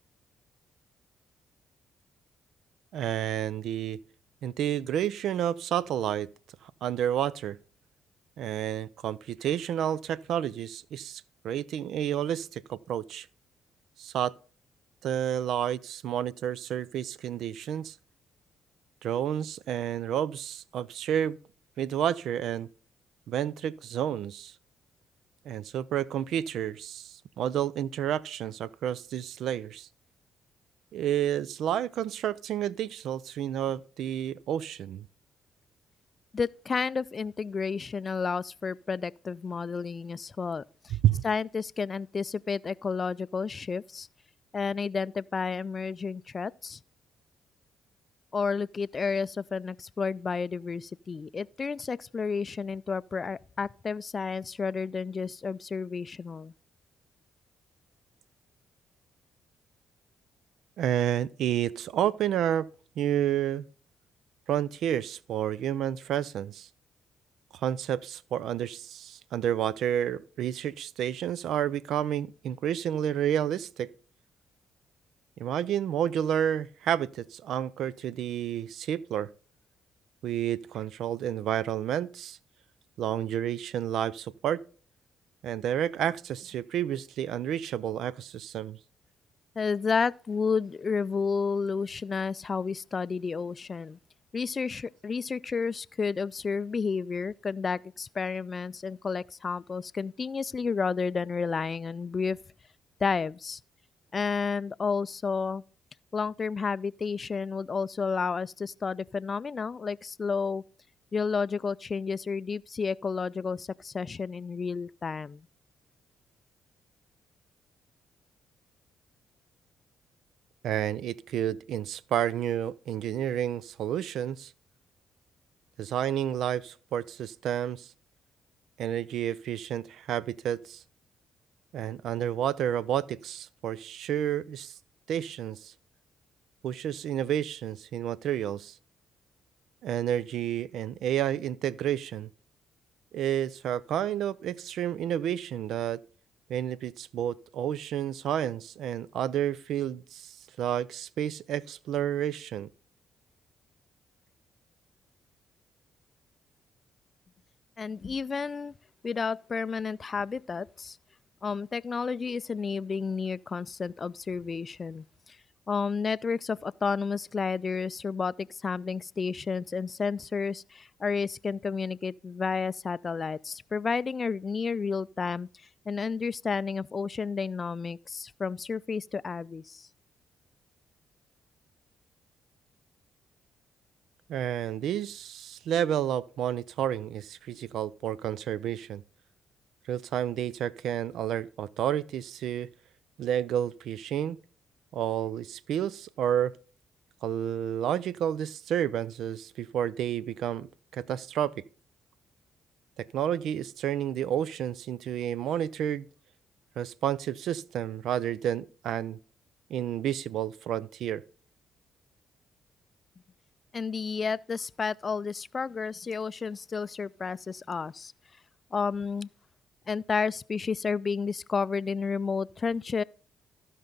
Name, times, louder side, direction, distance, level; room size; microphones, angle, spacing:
voice 1, 2.9-4.0 4.4-6.3 6.6-7.6 8.4-13.3 14.0-14.3 15.0-18.0 19.0-21.4 21.8-22.7 23.3-24.5 25.5-29.9 30.9-35.1 40.9-41.2 60.8-62.7 63.0-63.6 64.5-66.7 67.5-73.9 75.4-79.3 80.2-82.4 83.0-84.6 85.4-88.8 120.6-124.5 125.8-127.9 128.8-130.8 131.7-134.7 135.1-135.7 136.6-138.8 139.8-142.3 143.1-146.0 146.5-152.7 184.3-189.0 189.9-192.7 193.2-194.4 194.9-196.5 197.2-200.7 200.9-201.6 203.0-206.1 206.8-209.2 209.7-211.2, right 10 dB, 70° right, 0.3 m, -30 dB
voice 2, 36.3-41.0 41.2-44.1 44.5-46.8 48.3-56.5 89.6-94.0 94.3-102.4 103.0-103.6 104.1-105.6 106.1-110.6 111.1-115.5 157.8-158.7 159.0-161.0 161.4-165.4 165.7-175.5 175.9-179.9 213.7-218.1 218.7-219.3 219.9-223.0, left 5 dB, 40° left, 0.3 m, -31 dB
14.0 x 5.4 x 3.9 m
hypercardioid pair, 50°, 0 cm